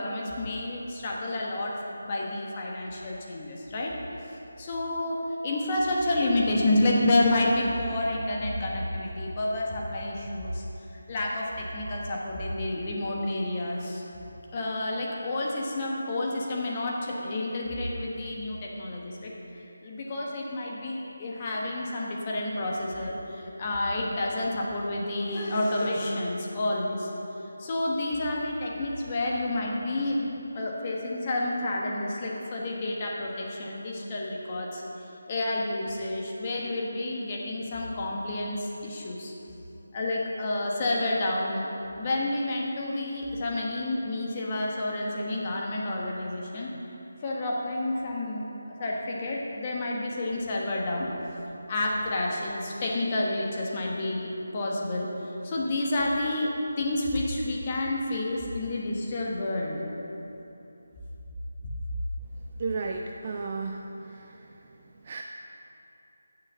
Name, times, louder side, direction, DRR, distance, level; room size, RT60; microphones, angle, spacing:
voice 1, 0.0-3.9 4.6-10.6 10.9-14.0 14.5-27.1 27.6-34.8 35.3-39.3 39.9-41.7 42.0-46.7 47.2-51.1 51.7-59.8, left 1 dB, 25° left, -2 dB, 1.1 m, -29 dB
voice 2, 62.6-64.4 65.0-65.2, right 4 dB, 30° right, 2 dB, 0.4 m, -33 dB
8.7 x 6.4 x 7.3 m, 3.0 s
figure-of-eight pair, 170°, 0 cm